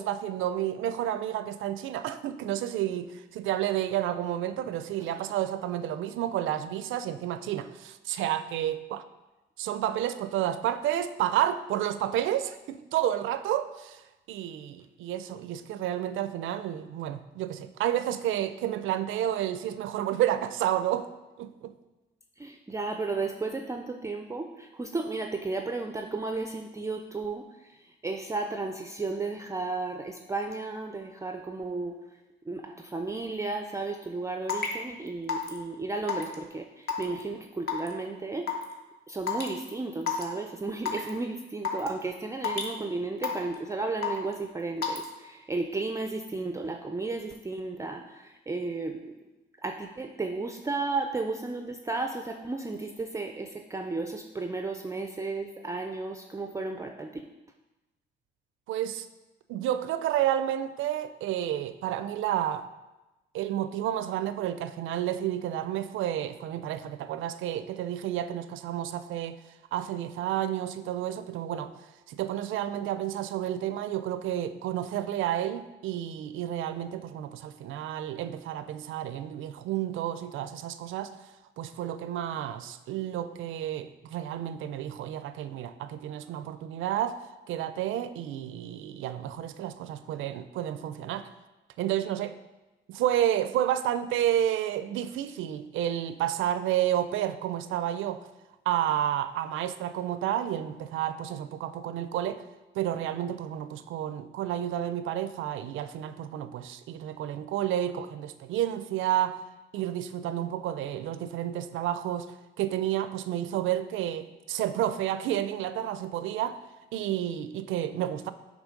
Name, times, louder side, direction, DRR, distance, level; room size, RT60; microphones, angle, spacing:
voice 1, 0.0-9.0 9.6-14.0 14.3-21.1 21.4-21.7 58.7-59.1 59.5-62.6 63.3-69.4 69.7-71.7 72.1-81.1 81.6-87.2 87.5-91.3 91.8-92.4 92.9-98.2 98.7-102.4 102.7-109.4 109.7-112.3 112.6-116.6 116.9-118.3, right 11 dB, 80° right, 12 dB, 0.4 m, -30 dB
voice 2, 22.4-32.0 32.5-38.5 39.1-49.1 49.6-57.2, right 3 dB, 15° right, 4 dB, 0.4 m, -34 dB
Raindrop / Water tap faucet / Drip, 34.5-34.7 35.3-35.6 36.1-36.3 36.9-37.2 37.7-37.9 38.5-38.6 39.3-39.5 40.0-40.2 40.8-41.1 41.6-41.9 42.4-42.7 43.2-43.5 44.0-44.3 44.8-45.0, left 6 dB, 55° left, 1.1 m, -29 dB
7.3 x 3.1 x 5.1 m, 1.1 s
cardioid pair, 90°, 20 cm